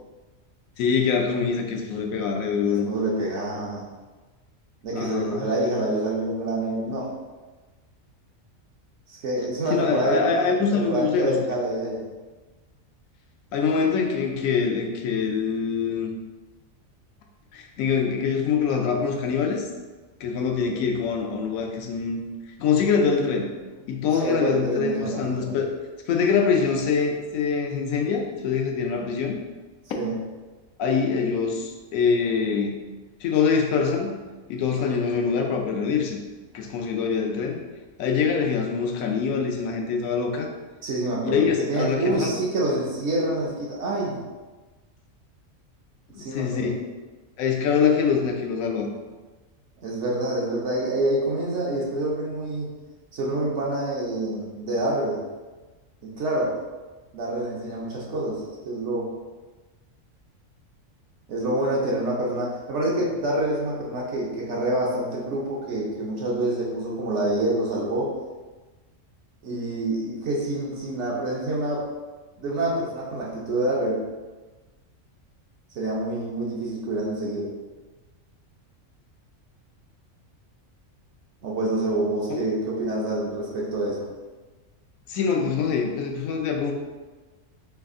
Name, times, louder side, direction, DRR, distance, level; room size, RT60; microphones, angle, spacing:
voice 1, 0.8-2.9 4.9-5.5 9.7-11.4 13.5-16.1 17.5-19.7 20.2-22.2 22.6-23.5 23.9-25.7 26.1-29.4 30.8-32.8 33.2-34.1 34.5-36.2 36.5-37.6 38.0-40.5 41.2-42.3 46.1-46.8 47.4-48.9 82.3-82.4 85.1-86.7, left 6 dB, 85° left, 2 dB, 1.0 m, -24 dB
voice 2, 2.6-3.9 4.8-7.1 9.1-12.0 24.2-25.6 29.9-30.1 34.7-34.9 40.8-44.2 46.1-46.7 49.8-52.7 53.1-55.2 56.0-56.5 57.1-59.1 61.3-68.2 69.4-71.9 72.4-74.0 75.7-77.5 81.4-84.0, right 1 dB, 65° right, -4 dB, 0.9 m, -27 dB
3.4 x 2.3 x 3.6 m, 1.3 s
omnidirectional pair, 1.4 m